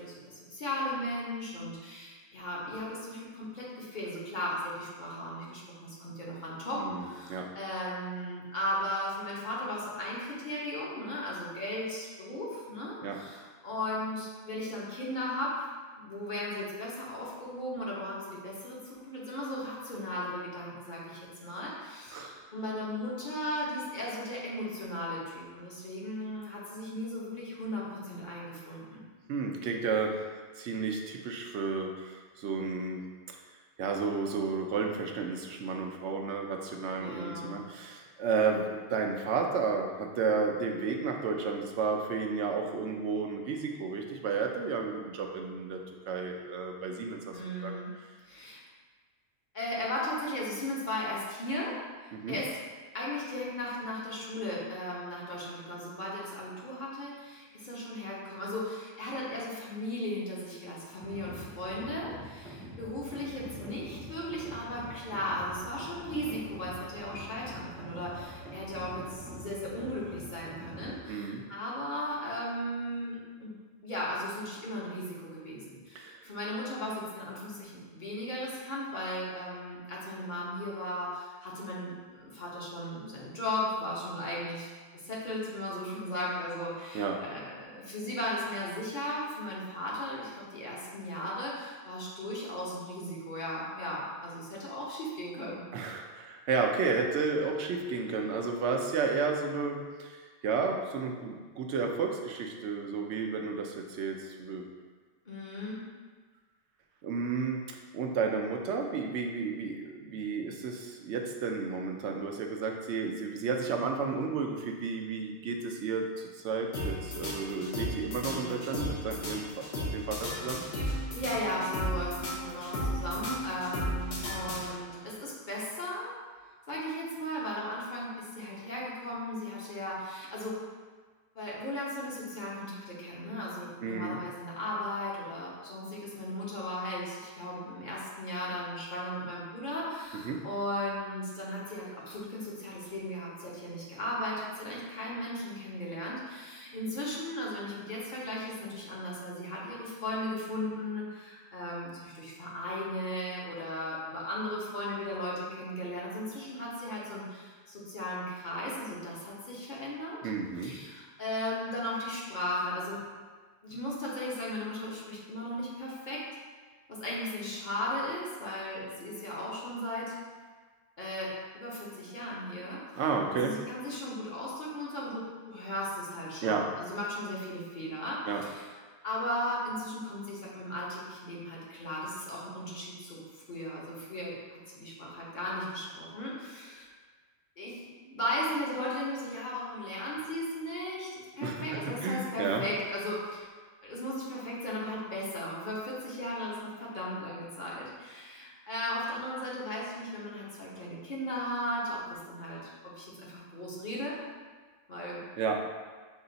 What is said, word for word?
so der soziale Mensch und ja, ihr habt das zum Beispiel komplett gefehlt. So klar, dass er die Sprache auch nicht gesprochen, das kommt ja noch on top. Mhm, ja. Ähm, aber für meinen Vater war es so ein Kriterium, ne? Also Geld, Beruf, ne? Ja. Und wenn ich dann Kinder habe, wo werden sie jetzt besser aufgehoben oder wo haben sie die bessere Zukunft? Das sind immer so rationalere Gedanken, sage ich jetzt mal. Und meine Mutter, die ist eher so der emotionale Typ. Und deswegen hat sie sich nie so wirklich hundert Prozent eingefunden. Hm, klingt ja ziemlich typisch für so ein ja, so, so Rollenverständnis zwischen Mann und Frau, ne? Rational und emotional. Äh, dein Vater hat der den Weg nach Deutschland, das war für ihn ja auch irgendwo ein Risiko, richtig? Weil er hatte ja einen guten Job in der Türkei, äh, bei Siemens, hast du gesagt. Mhm. Äh, er war tatsächlich, also Siemens war erst hier. Mhm. Er ist eigentlich direkt nach, nach der Schule ähm, nach Deutschland gekommen. Sobald er das Abitur hatte, ist er schon hergekommen. Also er hat halt eher so Familie hinter sich gelassen, Familie und Freunde. Beruflich jetzt nicht wirklich, aber klar, es war schon ein Risiko, weil es hätte ja auch scheitern können oder er hätte ja auch jetzt sehr, sehr unglücklich sein können. Mhm. Aber ähm, ja, also es ist natürlich immer ein Risiko gewesen. Für meine Mutter war es jetzt in Anführungszeichen weniger riskant, weil ähm, als meine Mom hier war, hatte mein Vater schon seinen Job, war schon eigentlich gesettelt, wie man so schön sagt. Also ja. äh, für sie war es mehr sicher, für meinen Vater, ich glaube die ersten Jahre, war es durchaus ein Risiko, ja. ja. Also es hätte auch schief gehen können. Ja, okay, hätte auch schief gehen können. Also war es ja eher so eine, ja, so eine gute Erfolgsgeschichte, so wie wenn du das erzählst. Mhm. Und deine Mutter, wie, wie, wie, wie, wie ist es jetzt denn momentan? Du hast ja gesagt, sie, sie, sie hat sich am Anfang unwohl gefühlt. Wie, wie geht es ihr zurzeit jetzt? Also lebt sie immer noch in Deutschland mit dem Vater zusammen? Ja, ja, so genau zusammen. Ähm, und es ist besser, sage ich jetzt mal, weil am Anfang ist sie halt hergekommen. Sie hatte ja, also, weil wo lernst du die sozialen Kontakte kennen? Ne? Also mhm. normalerweise in der Arbeit oder sonstiges. Meine Mutter war halt, ich glaube, im ersten Jahr dann schwanger mit meinem Bruder. Mhm. Und dann hat sie halt absolut kein soziales Leben gehabt. Sie hat ja nicht gearbeitet, sie hat eigentlich keinen Menschen kennengelernt. Inzwischen, also wenn ich mit jetzt vergleiche, ist es natürlich anders, weil sie hat ihre Freunde gefunden, ähm, zum Beispiel durch Vereine oder über andere Freunde wieder Leute kennengelernt. Also inzwischen hat sie halt so einen sozialen Kreis, also das hat sich verändert. Mhm. Ähm, dann auch die Sprache. Also ich muss tatsächlich sagen, meine Mutter spricht immer noch nicht perfekt, was eigentlich ein bisschen schade ist, weil sie ist ja auch schon seit äh, über vierzig Jahren hier. Ah, okay. Also sie kann sich schon gut ausdrücken und so, aber du hörst es halt schon. Ja. Also sie macht schon sehr viele Fehler. Ja. Aber inzwischen kommt sie, ich sag mal, im alltäglichen Leben halt klar. Das ist auch ein Unterschied zu früher. Also früher hat sie die Sprache halt gar nicht gesprochen. Ich weiß nicht, also Leute denken so, ja, warum lernt sie es nicht? Perfekt, das heißt perfekt. Ja. Also es muss nicht perfekt sein, aber halt besser. Und für vierzig Jahre ist eine verdammt lange Zeit. Äh, auf der anderen Seite weiß ich nicht, wenn man halt zwei kleine Kinder hat, ob das dann halt, ob ich jetzt einfach groß rede. Weil ja.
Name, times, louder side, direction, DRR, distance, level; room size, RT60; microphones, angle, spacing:
voice 1, 0.0-15.5 16.0-29.0 37.0-37.6 47.3-47.9 48.2-48.6 49.5-51.7 52.0-52.5 52.9-73.5 73.8-84.7 85.0-95.6 105.3-105.8 118.2-118.7 121.1-126.1 126.4-130.5 131.3-160.2 160.6-163.0 163.6-166.2 166.9-170.1 171.0-172.8 173.3-178.7 179.0-186.9 187.6-193.5 193.8-204.1 204.9-205.2, left 1 dB, 45° left, -5 dB, 1.1 m, -36 dB
voice 2, 6.7-7.5 13.0-13.2 22.1-22.3 29.3-30.3 30.6-33.0 33.3-33.4 33.8-45.8 46.1-47.7 52.1-52.4 71.1-71.5 75.9-76.2 86.9-87.2 95.7-104.7 107.0-119.7 119.9-120.6 133.8-134.2 140.2-140.5 160.2-160.8 173.0-173.5 176.4-176.7 178.3-178.4 191.4-192.6 205.4-205.7, right 4 dB, 80° right, 3 dB, 0.9 m, -32 dB
Strange Dance, 61.0-71.0, equal, ahead, 0.4 m, -45 dB
sound 1, 116.7-125.1, equal, 70° left, 1.2 m, -35 dB
5.4 x 2.5 x 3.9 m, 1.4 s
omnidirectional pair, 1.2 m